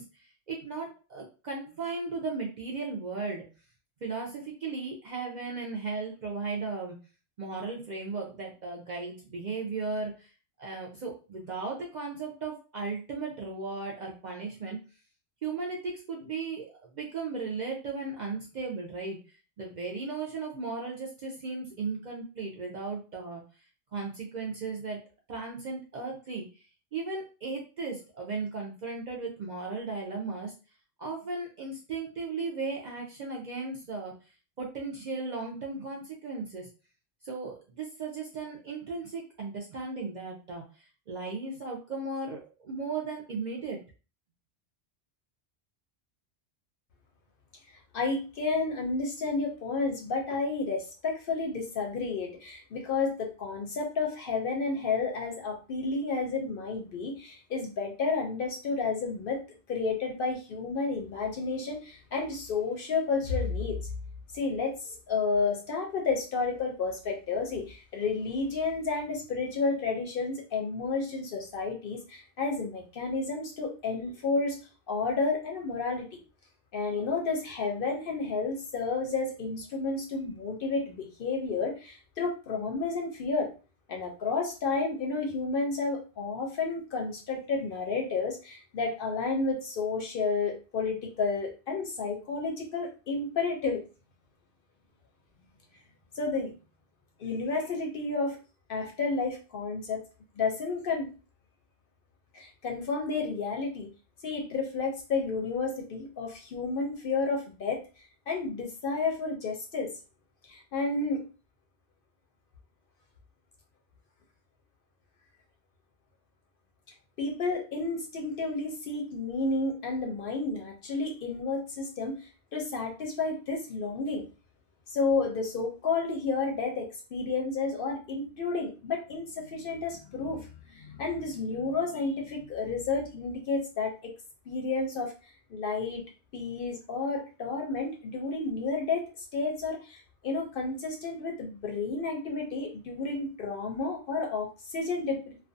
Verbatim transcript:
It not uh, confined to the material world. Philosophically, heaven and hell provide a moral framework that uh, guides behavior. Uh, so, without the concept of ultimate reward or punishment, human ethics could be become relative and unstable, right? The very notion of moral justice seems incomplete without uh, consequences that transcend earthly. Even atheists, uh, when confronted with moral dilemmas, often instinctively weigh action against uh, potential long-term consequences. So this suggests an intrinsic understanding that uh, life's outcome are more than immediate. I can understand your points, but I respectfully disagree it because the concept of heaven and hell, as appealing as it might be, is better understood as a myth created by human imagination and socio-cultural needs. See, let's uh, start with the historical perspective. See, religions and spiritual traditions emerged in societies as mechanisms to enforce order and morality, and you know, this heaven and hell serves as instruments to motivate behavior through promise and fear. And across time, you know, humans have often constructed narratives that align with social, political, and psychological imperatives. So the universality of afterlife concepts doesn't con- confirm their reality. See, it reflects the university of human fear of death and desire for justice. And people instinctively seek meaning, and the mind naturally inverts system to satisfy this longing. So the so-called here-death experiences are intruding but insufficient as proof. And this neuroscientific research indicates that experience of light, peace, or torment during near-death states are, you know, consistent with brain activity during trauma or oxygen dep-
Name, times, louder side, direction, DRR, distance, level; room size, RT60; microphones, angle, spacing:
voice 1, 0.0-3.4 4.0-7.0 7.4-10.3 10.6-14.8 15.4-16.7 16.9-23.4 23.9-25.0 25.3-26.7 26.9-30.5 31.0-34.1 34.6-36.7 37.2-43.8, right 4 dB, 55° right, -1 dB, 0.5 m, -36 dB
voice 2, 47.9-59.4 59.7-63.8 64.3-74.6 74.9-76.2 76.7-83.5 83.9-93.8 96.2-96.5 97.2-98.4 98.7-100.0 100.4-101.1 102.3-103.9 104.2-107.8 108.3-109.9 110.5-111.2 117.2-122.2 122.5-124.3 124.9-134.1 134.5-135.1 135.5-136.0 136.3-139.1 139.3-145.4, left 4 dB, 60° left, 2 dB, 0.7 m, -31 dB
2.4 x 2.2 x 2.5 m, 0.33 s
omnidirectional pair, 1.2 m